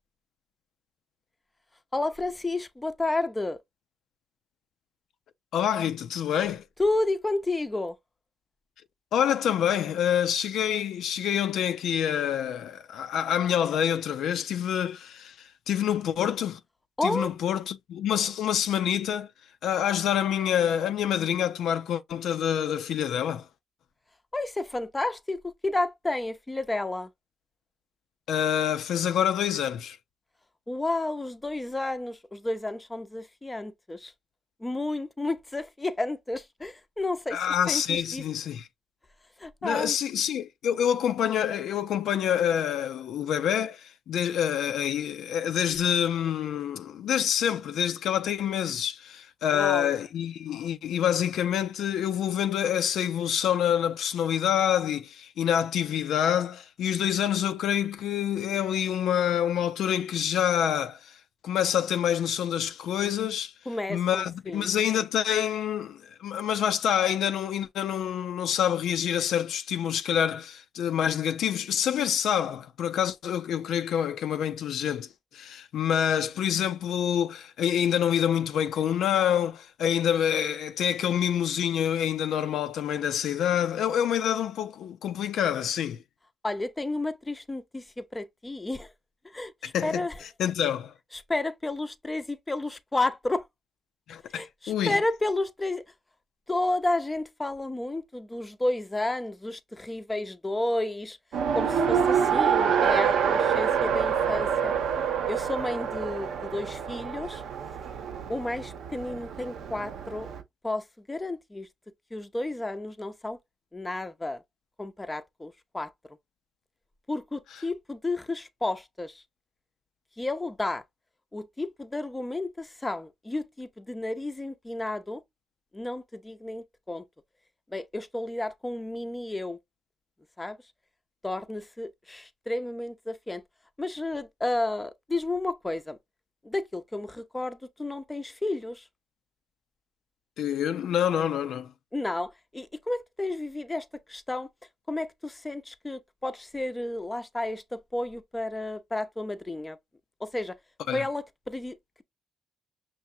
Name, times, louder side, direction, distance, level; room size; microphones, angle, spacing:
voice 1, 1.9-3.6 6.8-8.0 17.0-17.3 24.3-27.1 30.7-34.1 34.6-38.2 39.4-40.0 49.5-49.9 63.7-64.7 86.4-88.9 89.2-90.2 91.1-93.5 94.3-95.8 96.5-101.2 101.5-104.7 105.3-107.4 108.3-110.3 110.6-111.7 112.1-113.4 113.7-114.4 114.8-115.9 117.1-119.2 120.2-120.8 121.3-125.2 125.7-127.0 127.7-129.6 130.4-130.6 131.2-133.4 133.8-136.0 136.4-138.9 141.9-144.5 144.9-149.8 150.2-150.5 150.9-151.8, left 2 dB, 15° left, 0.5 m, -31 dB
voice 2, 5.5-6.6 9.1-16.6 17.0-19.3 19.6-23.5 28.3-30.0 37.3-38.7 39.6-63.5 63.9-86.0 89.6-90.0 90.4-90.9 94.1-95.0 140.4-141.7 150.9-151.0, left 9 dB, 75° left, 0.3 m, -27 dB
Race car auto racing, 101.3-110.4, right 7 dB, 75° right, 0.6 m, -27 dB
5.7 x 2.4 x 2.6 m
cardioid pair, 95°, 0 cm